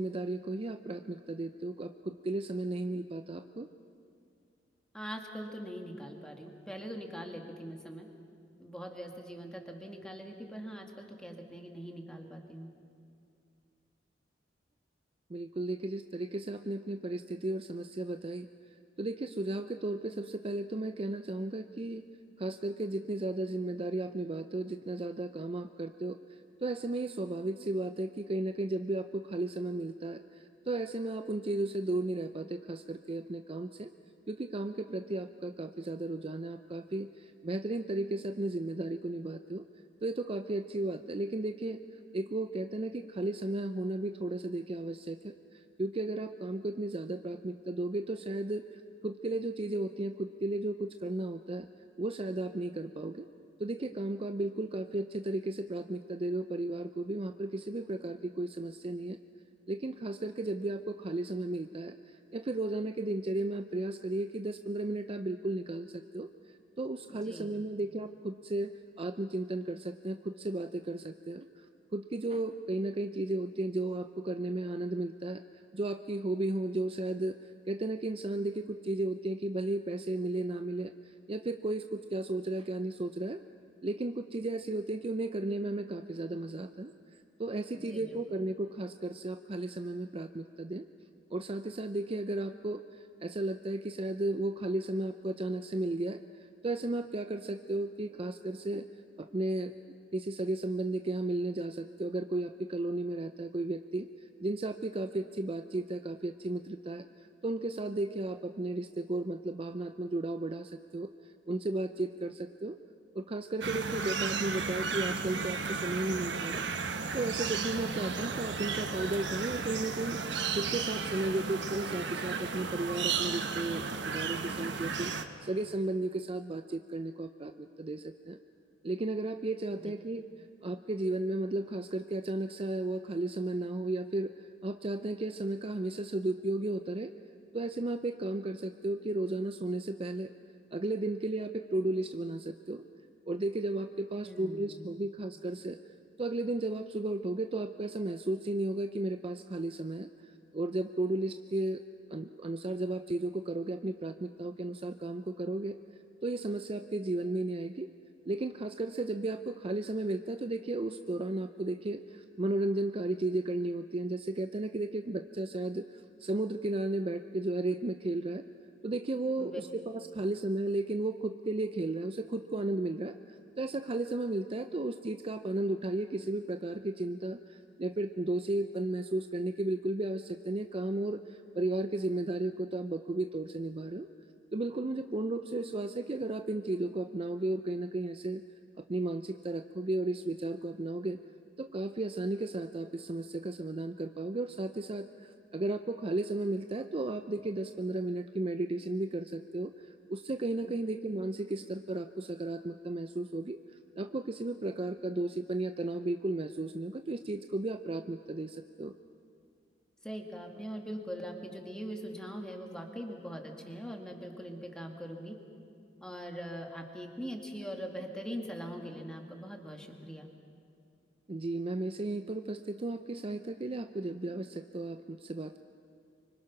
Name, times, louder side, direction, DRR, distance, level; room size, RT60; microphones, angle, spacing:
voice 1, 0.0-3.7 15.3-18.5 19.0-22.0 22.4-33.9 34.3-39.6 40.0-41.8 42.1-51.7 52.0-53.3 53.6-59.2 59.7-66.3 66.8-68.7 69.0-71.7 71.9-75.4 75.7-77.4 77.7-83.4 83.8-90.9 91.3-98.9 99.2-99.7 100.1-112.8 113.1-128.4 128.8-130.3 130.6-137.1 137.5-140.3 140.7-142.8 143.3-145.8 146.2-151.8 152.1-155.8 156.2-157.9 158.3-168.4 168.8-184.1 184.5-188.4 188.8-191.2 191.6-203.6 204.0-208.9 221.3-225.6, right 2 dB, 30° right, 9 dB, 0.5 m, -34 dB
voice 2, 4.9-8.1 8.6-12.7 67.1-67.6 87.7-88.2 129.7-129.9 144.2-144.9 169.4-169.6 200.6-200.7 210.0-215.4 216.0-220.3, equal, 5° left, 2 dB, 2.1 m, -42 dB
sound 1, 113.6-125.2, right 5 dB, 75° right, 1.2 m, -34 dB
25.5 x 24.5 x 5.9 m, 2.3 s
head